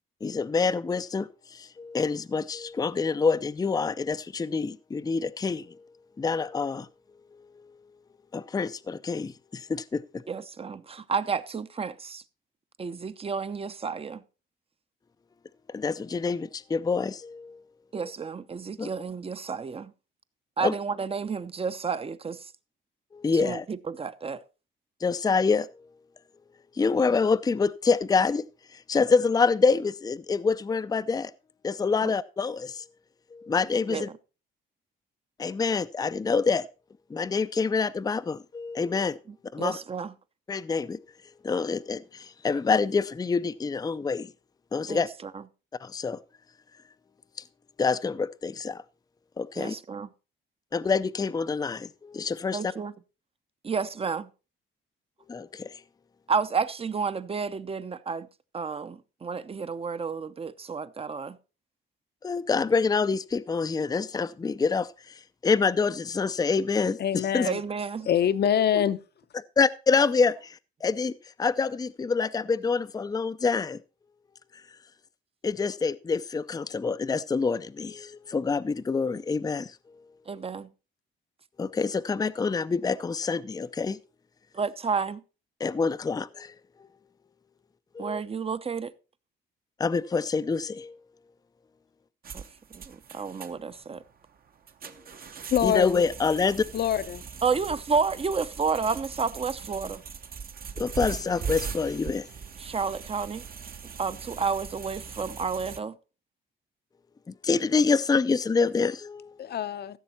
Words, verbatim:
He's a man of wisdom, and he's much stronger in the Lord than you are, and that's what you need. You need a king, not a uh, a prince, but a king. Yes, ma'am. I got two princes, Ezekiel and Yesiah. And that's what you name your boys? Yes, ma'am. Ezekiel and Yesiah. I okay. didn't want to name him Josiah because yeah, too people got that. Josiah. You don't worry about what people te- got it. So there's a lot of Davids. And, and what you worried about that? There's a lot of Lois. My name is. Yeah. Amen. I didn't know that. My name came right out the Bible. Amen. My yes, mom, friend named it. No, it, it, everybody different and unique in their own way. Yes, got, so God's gonna work things out. Okay. Yes, ma'am. I'm glad you came on the line. This your first Thank time? You. Yes, ma'am. Okay. I was actually going to bed and then I um wanted to hear the word a little bit, so I got on. Well, God bringing all these people on here. That's time for me to get off. And my daughters and sons say amen. Amen. Amen. Amen. Get off here. And then I'm talking to these people like I've been doing it for a long time. It just they, they feel comfortable, and that's the Lord in me. For God be the glory. Amen. Amen. Okay, so come back on. I'll be back on Sunday, okay? What time? At one o'clock. Where are you located? I'm in Port Saint Lucie. I don't know what that's at. Florida. You know where Orlando? Florida. Oh, you in Florida? You in Florida? I'm in Southwest Florida. What part of Southwest Florida you in? Charlotte County. Um, two hours away from Orlando. Tina, did your son used to live there? Uh,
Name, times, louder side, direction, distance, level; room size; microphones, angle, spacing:
voice 1, 0.2-5.8 6.2-6.9 7.3-7.7 8.3-10.2 15.7-17.6 18.0-18.1 18.8-18.9 20.6-20.7 23.1-23.6 25.0-25.7 26.8-28.4 28.7-31.3 31.6-32.8 33.3-34.1 35.4-36.7 37.1-39.2 39.5-39.8 40.5-41.0 41.4-44.3 44.7-45.1 45.8-46.2 47.8-48.8 49.4-49.8 50.7-52.7 55.3-55.8 62.2-67.5 69.6-70.3 70.8-71.1 71.4-73.8 75.4-79.8 81.6-84.0 85.6-86.5 87.9-88.2 89.8-91.0 95.6-96.7 100.8-102.3 107.3-109.4, left 4 dB, 20° left, 0.5 m, -26 dB
voice 2, 10.3-12.2 12.8-14.2 17.9-19.9 20.6-22.5 23.3-24.4 32.0-32.1 33.9-34.2 39.3-40.1 44.9-45.4 49.6-50.1 52.5-52.9 53.6-54.3 56.3-58.3 58.5-61.4 67.4-68.1 68.6-68.8 80.3-80.7 84.5-85.2 88.0-88.9 92.3-92.4 92.7-94.0 97.4-100.0 102.6-103.4 104.0-106.0, right 5 dB, 30° right, 0.7 m, -31 dB
voice 3, 67.0-67.6 68.1-69.0 95.5-96.1 96.7-97.2 109.4-110.0, left 9 dB, 55° left, 0.8 m, -25 dB
sound 1, 92.2-105.8, right 6 dB, 50° right, 1.1 m, -40 dB
15.0 x 6.8 x 4.3 m
cardioid pair, 90°, 20 cm